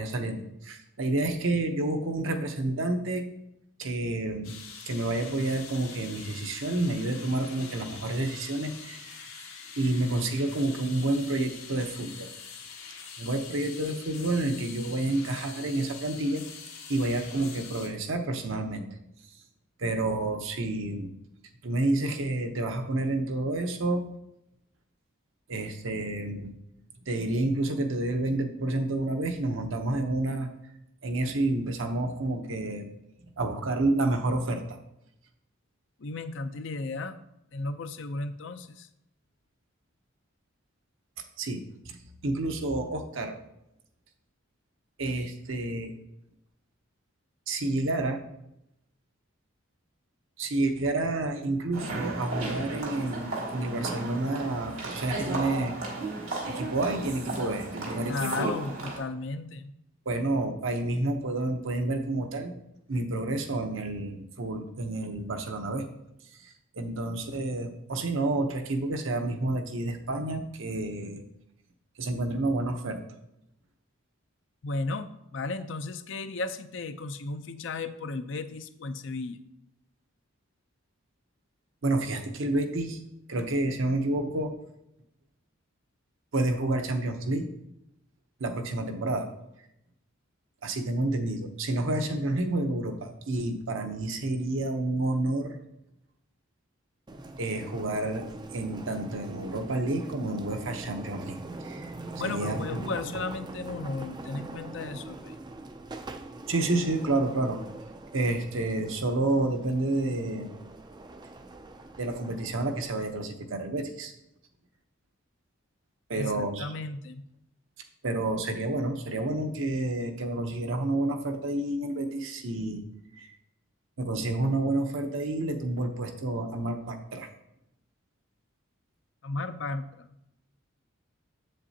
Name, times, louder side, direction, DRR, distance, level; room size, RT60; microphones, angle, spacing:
voice 1, 0.0-3.2 3.8-4.5 4.9-9.2 9.8-12.3 13.2-16.4 16.9-18.9 19.8-21.1 21.6-24.0 25.5-26.6 27.1-30.5 31.0-32.9 33.4-34.8 41.4-42.0 42.2-43.3 45.0-46.0 47.5-48.2 50.4-55.8 56.5-58.5 60.1-62.5 62.9-65.9 66.4-71.2 72.0-73.0 81.8-83.0 83.3-84.5 86.3-87.5 88.4-89.3 90.6-95.6 97.4-98.2 98.5-101.4 101.6-101.9 102.2-102.9 106.5-107.6 108.1-110.6 112.0-114.1 116.1-116.7 118.0-122.8 123.2-123.3 124.0-127.3, right 2 dB, 70° right, 5 dB, 0.9 m, -29 dB
sound 1, 4.4-17.9, left 6 dB, 90° left, 1.6 m, -45 dB
voice 2, 36.0-37.2 37.5-38.9 58.1-59.7 74.6-79.4 102.2-105.4 116.1-117.2 129.2-130.1, left 3 dB, 60° left, 10 dB, 0.5 m, -34 dB
sound 2, 51.7-59.0, right 2 dB, 90° right, 2.0 m, -34 dB
sound 3, 97.1-113.1, right 2 dB, 20° right, 0.4 m, -43 dB
7.9 x 7.6 x 2.8 m, 0.83 s
head